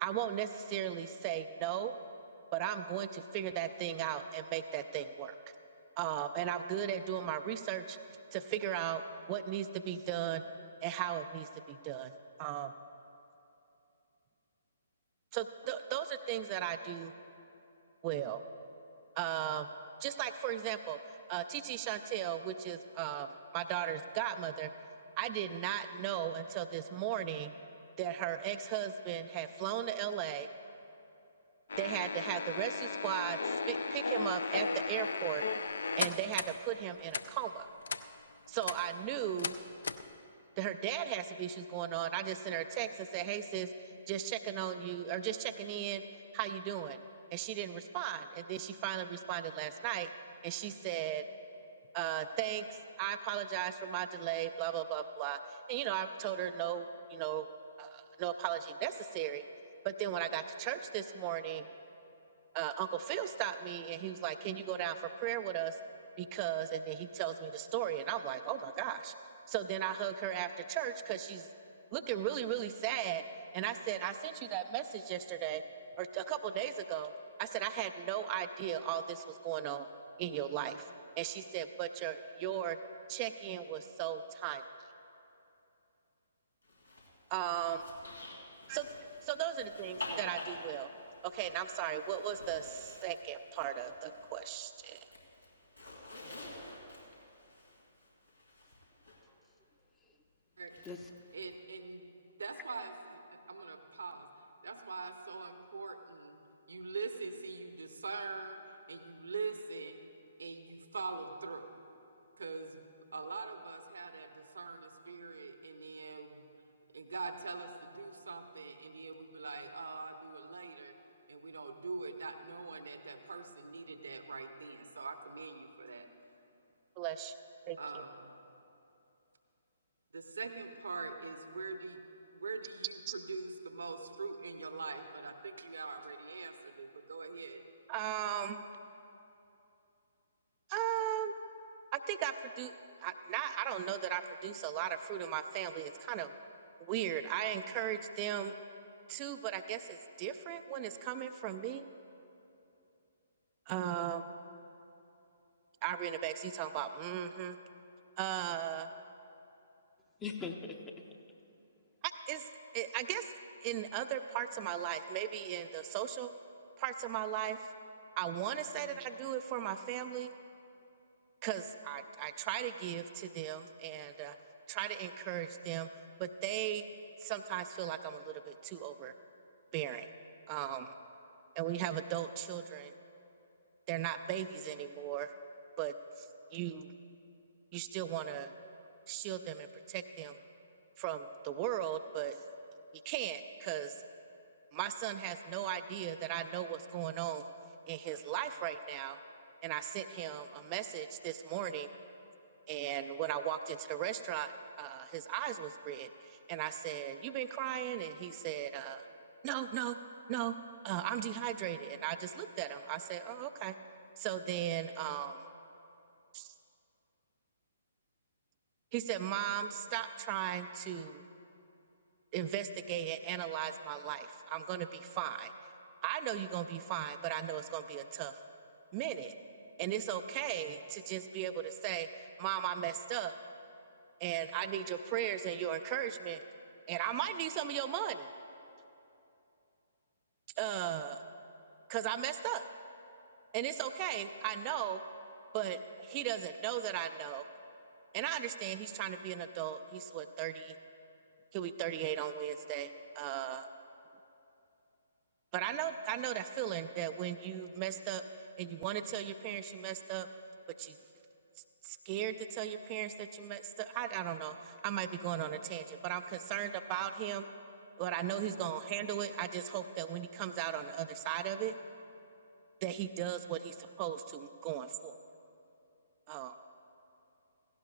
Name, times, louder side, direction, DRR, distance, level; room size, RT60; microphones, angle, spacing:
voice 1, 0.0-1.9 2.5-5.3 6.0-8.0 8.3-10.4 10.8-12.1 12.4-12.7 15.3-17.1 18.0-18.4 19.2-19.7 20.0-24.7 25.2-27.5 28.0-30.5 31.8-35.4 36.0-37.7 38.5-39.6 40.6-43.7 44.1-46.0 46.3-47.0 47.3-50.1 50.4-51.2 51.9-57.5 57.8-59.4 59.8-61.7 62.5-65.8 66.2-69.1 69.5-71.5 71.9-73.2 73.5-75.6 76.0-77.1 77.4-79.9 80.2-80.9 81.2-82.8 83.1-84.6 87.3-87.9 88.7-88.9 89.2-90.9 91.2-95.1 127.0-127.3 127.7-127.8 133.1-133.2 137.9-138.6 140.7-141.3 141.9-142.7 143.0-146.3 146.8-148.5 149.1-151.8 153.7-154.3 155.8-157.6 158.2-158.9 162.3-162.5 162.7-166.3 166.8-167.6 168.2-170.3 171.4-174.4 174.7-175.9 176.2-176.8 177.2-179.1 179.7-180.1 180.5-180.9 181.6-182.9 183.9-185.3 185.8-185.9 186.5-186.9 187.7-188.5 189.1-190.4 191.0-192.4 193.1-193.9 194.7-197.4 197.9-199.2 199.6-201.9 202.7-204.5 204.8-206.1 206.5-209.0 209.4-210.0 210.3-210.6 210.8-213.7 214.2-215.4 216.3-216.5 218.9-221.2 222.3-225.5 226.0-228.4 228.9-229.3 229.8-233.3 234.2-236.4 236.9-238.3 240.6-241.2 241.9-242.7 243.5-245.0 245.5-247.5 248.1-250.8 251.5-252.9 253.2-253.7 255.5-258.2 258.6-260.3 260.8-260.9 261.8-267.5 268.0-271.7 272.8-275.2 276.3-276.6, right 11 dB, 30° right, 9 dB, 0.3 m, -36 dB
sound 1, 31.7-36.5 37.1-37.2 37.9-38.0 38.5-38.8 39.4-39.6 39.8-40.0, left 4 dB, 60° left, 0.4 m, -35 dB
Zipper (clothing), 86.6-94.5 94.8-99.2 100.6-101.5, left 1 dB, 90° left, 2.6 m, -49 dB
voice 2, 101.3-102.1 102.4-104.3 104.6-106.4 106.7-110.0 110.4-111.7 112.4-112.8 113.1-116.4 116.9-120.9 121.3-126.1 127.8-128.3 130.1-132.0 132.3-137.6, right 4 dB, 65° right, 7 dB, 0.9 m, -43 dB
voice 3, 160.2-160.9 168.8-169.1 265.4-265.5 268.7-268.8, left 5 dB, 15° left, 3 dB, 0.6 m, -43 dB
17.0 x 16.0 x 2.3 m, 2.8 s
figure-of-eight pair, 130°, 0 cm